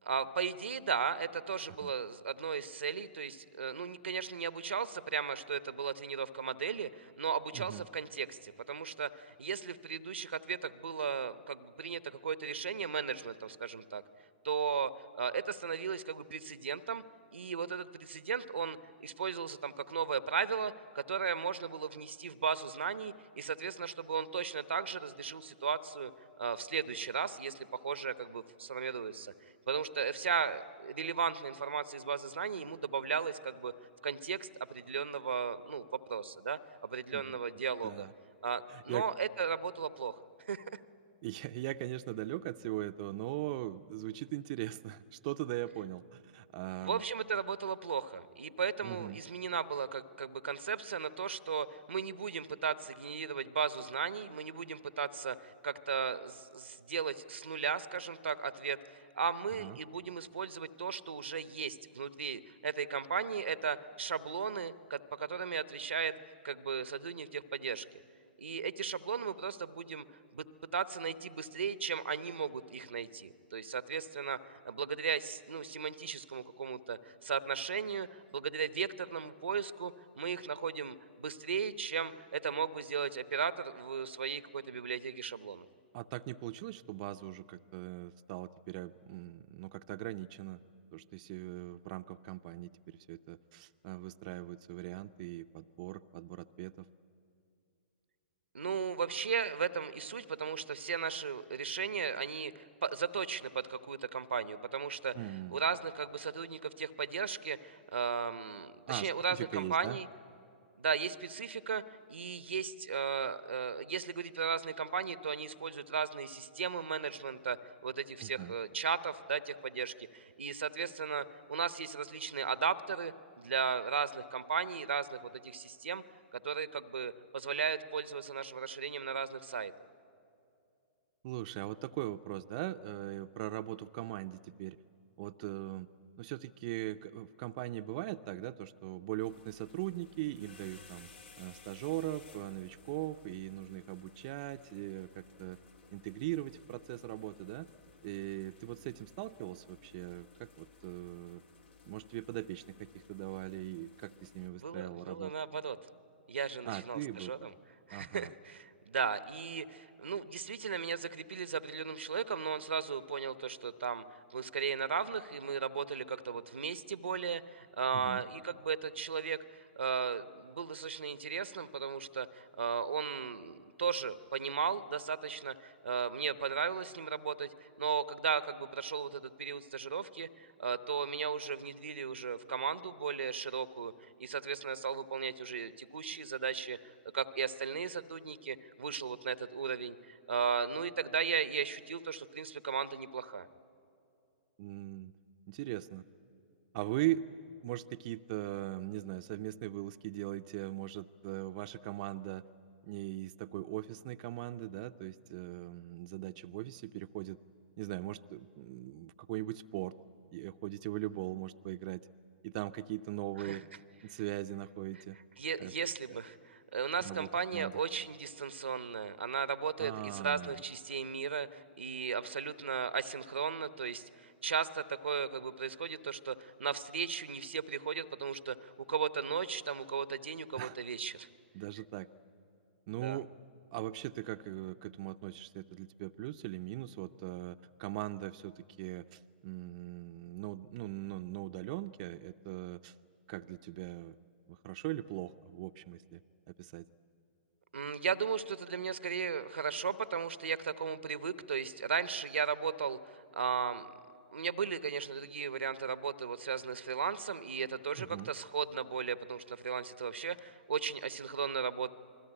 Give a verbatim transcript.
А, по идее, да, это тоже было з одной из целей. То есть, э, ну, не конечно, не обучался прямо, что это была тренировка модели, но обучался Мгм. в контексте. Потому что если в предыдущих ответах было как бы принято какое-то решение менеджментом, скажем так, то, э, это становилось как бы прецедентом. И вот этот прецедент, он использовался там как новое правило, которое можно было внести в базу знаний и, соответственно, чтобы он точно так же разрешил ситуацию, э, в следующий раз, если похожее как бы в сформируется. Потому что вся релевантная информация из базы знаний ему добавлялась как бы в контекст определенного, ну, вопроса, да, Мгм. определенного диалога. Да. А, Я но это работало плохо. я я, конечно, далек от всего этого, но звучит интересно. Что-то, да, я понял. В Ам. общем, это работало плохо. И поэтому Мгм. изменена была как как бы концепция на то, что мы не будем пытаться генерировать базу знаний, мы не будем пытаться как-то с сделать с нуля, скажем так, ответ, а мы Ага. и будем использовать то, что уже есть внутри этой компании. Это шаблоны, кот по которым и отвечает как бы сотрудник техподдержки. И эти шаблоны мы просто будем пыт пытаться найти быстрее, чем они могут их найти. То есть, соответственно, благодаря с ну, семантическому какому-то соотношению, благодаря векторному поиску мы их находим быстрее, чем это мог бы сделать оператор в своей какой-то библиотеке шаблонов. А так не получилось, что база уже как-то стала теперь, а, м, ну, как-то ограничена? Потому что если, э, в рамках компании теперь всё это, э, выстраиваются варианты и подбор подбор ответов. Ну, вообще, в этом и суть, потому что все наши решения, они па заточены под какую-то компанию. Потому что у М. разных как бы сотрудников техподдержки, ам, А, точнее, у разных специфика есть, да? компаний, да, есть специфика и есть, э, э, если говорить про разные компании, то они используют разные системы менеджмента вот этих всех, Мгм. э, чатов, да, техподдержки. И, соответственно, у нас есть различные адаптеры для разных компаний, разных вот этих систем, которые как бы позволяют пользоваться нашим расширением на разных сайтах. Слушай, а вот такой вопрос, да, э, про работу в команде теперь. Вот, э, ну, всё-таки к в компании бывает так, да, то, что более опытные сотрудники, им дают там, э, стажеров, э, новичков, и нужно их обучать, э, как-то интегрировать в процесс работы, да? И ты вот с этим сталкивался вообще? Как вот, э, может, тебе подопечных каких-то давали, и как ты с ними Было выстраивал было работу? наоборот. Я же А, начинал ты был. стажером. Ага. Да, и, ну, действительно, меня закрепили за определенным человеком, но он сразу понял то, что там мы скорее на равных, и мы работали как-то вот вместе более. Мгм. А, и как бы этот человек, э, был достаточно интересным, потому что, э, он тоже понимал достаточно, э, мне понравилось с ним работать. Но когда как бы прошел вот этот период стажировки, э, то меня уже внедрили уже в команду более широкую, и, соответственно, я стал выполнять уже текущие задачи, как и остальные сотрудники, вышел вот на этот уровень. А, ну и тогда я и ощутил то, что, в принципе, команда неплохая. М, интересно. А вы, может, какие-то, не знаю, совместные вылазки делаете? Может, э, ваша команда не из такой офисной команды, да, то есть, эм, задачи в офисе переходят, не знаю, может, м, в какой-нибудь спорт, и ходите в волейбол, может, поиграть, и там какие-то новые связи находите, Е э, если бы. Э, у нас работая в компания команде? очень дистанционная. Она работает из разных А. частей мира и абсолютно асинхронно. То есть часто такое как бы происходит, то что на встречу не все приходят, потому что у кого-то ночь, там у кого-то день, у кого-то вечер. Даже так. Да. Ну, а вообще ты как, э, к этому относишься? Это для тебя плюс или минус? Вот, э, команда всё-таки, м, на уд ну, на на удалёнке. Это как для тебя, хорошо или плохо, в общем, если описать? М, я думаю, что это для меня скорее хорошо, потому что я к такому привык. То есть раньше я работал, ам, у меня были, конечно, другие варианты работы, вот связанные с фрилансом, и это тоже Мгм. как-то сходно более, потому что на фрилансе ты вообще очень асинхронно работ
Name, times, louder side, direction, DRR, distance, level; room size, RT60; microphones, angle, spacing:
voice 1, 0.0-14.0 14.4-14.9 15.2-17.0 17.3-26.1 26.4-29.3 29.7-33.7 34.0-38.1 38.4-40.2 40.5-40.6 46.8-58.8 59.1-66.2 66.4-67.8 68.4-70.0 70.3-70.4 70.7-85.7 98.5-105.1 105.5-110.1 110.8-111.8 112.1-117.6 117.8-126.0 126.3-129.7 154.5-155.8 156.3-157.5 157.9-164.0 164.3-183.9 184.2-186.8 187.1-193.5 213.4-213.6 215.4-231.3 233.0-233.2 247.7-253.9 254.3-261.9, right 6 dB, 90° right, 14 dB, 0.8 m, -36 dB
voice 2, 7.5-7.9 37.1-37.4 37.8-38.1 38.7-39.0 41.2-47.0 48.8-49.2 59.6-59.8 85.9-90.6 90.9-96.9 105.1-105.6 108.9-110.0 118.2-118.5 131.2-134.8 135.2-135.9 136.2-141.1 141.4-145.6 145.9-147.7 148.0-151.4 151.9-155.3 156.7-157.3 157.9-158.3 167.9-168.2 194.6-195.1 195.5-196.1 196.7-197.2 197.6-202.4 202.8-207.4 207.8-209.9 210.3-212.1 212.4-213.6 214.0-215.2 215.6-215.7 216.1-216.2 217.0-217.7 219.8-220.6 230.6-230.8 231.5-232.1 232.9-233.3 233.7-243.0 243.3-244.2 244.5-246.2 246.5-246.9 258.0-258.3, right 16 dB, 45° right, 8 dB, 0.5 m, -40 dB
sound 1, 139.2-154.5, left 4 dB, 80° left, 2.8 m, -59 dB
28.0 x 20.5 x 9.9 m, 2.6 s
hypercardioid pair, 130°, 6 cm